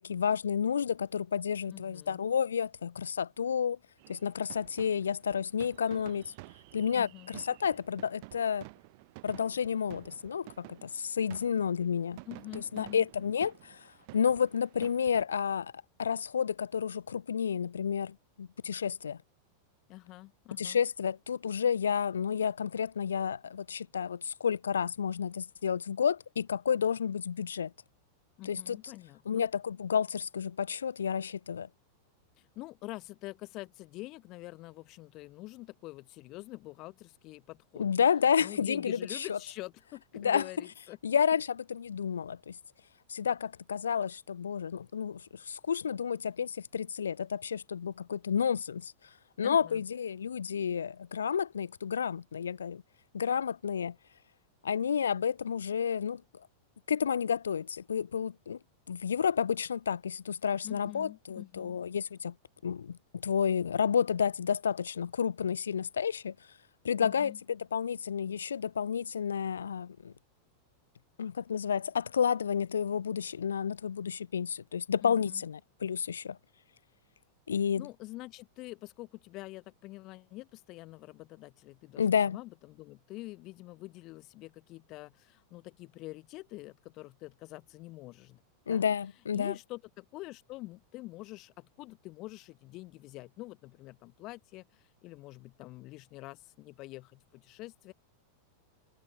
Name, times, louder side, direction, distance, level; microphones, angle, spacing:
voice 1, 0.0-3.8 4.1-6.3 6.7-8.6 9.2-12.2 12.5-15.7 16.0-19.2 20.6-27.7 28.4-28.9 29.3-31.7 37.8-39.4 40.1-40.4 41.0-42.6 43.1-48.9 49.4-52.8 53.1-53.9 54.6-56.2 56.9-58.6 58.9-62.3 62.6-66.3 66.8-70.1 71.2-76.4 77.5-77.9 82.0-82.4 88.7-89.5, left 7 dB, 70° left, 0.3 m, -31 dB
voice 2, 1.7-2.3 6.9-7.3 12.3-13.1 19.9-20.8 28.4-29.5 32.4-37.9 38.4-41.0 49.4-49.8 60.6-61.8 67.0-67.4 75.0-75.4 77.8-88.4 88.7-88.9 89.3-97.9, left 19 dB, 40° left, 1.1 m, -46 dB
sound 1, 4.0-15.2, right 28 dB, 45° right, 0.7 m, -51 dB
figure-of-eight pair, 90°, 0 cm